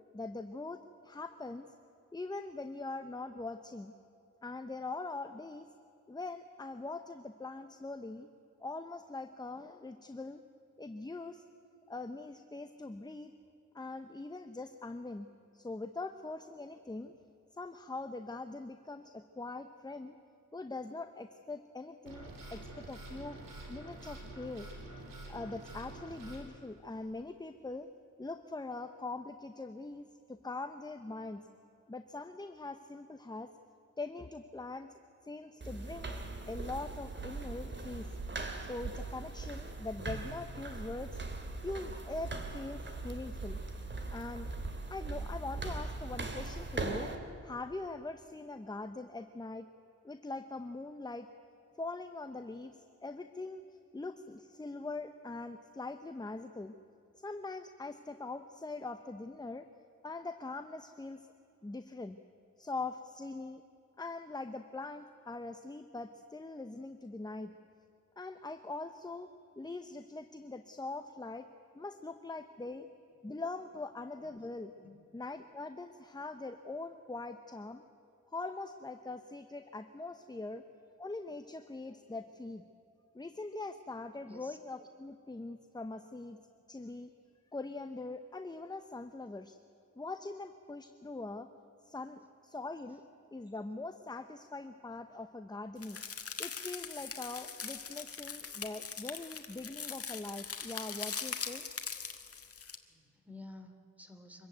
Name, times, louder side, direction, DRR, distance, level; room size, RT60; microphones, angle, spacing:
voice 1, 0.1-1.7 2.1-3.9 4.4-5.7 6.1-8.3 8.6-10.4 10.8-11.4 11.9-13.3 13.7-17.1 17.5-20.2 20.5-23.4 23.7-24.7 25.3-27.9 28.2-31.5 31.9-33.5 34.0-36.2 36.5-38.2 38.6-41.2 41.6-43.6 44.1-44.5 44.9-47.1 47.4-49.7 50.0-51.3 51.8-56.7 57.2-59.7 60.0-61.3 61.6-62.2 62.6-63.6 64.0-67.5 68.2-71.5 71.7-72.9 73.2-74.7 75.1-77.8 78.3-80.6 81.0-82.6 83.1-86.4 86.7-87.1 87.5-89.6 89.9-91.5 91.8-93.0 93.3-96.0 96.4-101.6, left 3 dB, 15° left, 8 dB, 0.8 m, -42 dB
sound 1, 22.1-26.4, right 2 dB, 85° right, 4.2 m, -47 dB
sound 2, 35.6-47.2, right 3 dB, 35° right, 2.3 m, -40 dB
voice 2, 84.2-84.6 102.9-104.5, left 2 dB, 5° right, 6 dB, 2.9 m, -52 dB
ice grinding cracking freezing designed, 95.8-102.8, left 6 dB, 45° left, 1.6 m, -41 dB
25.0 x 15.0 x 9.2 m, 2.5 s
cardioid pair, 90°, 31 cm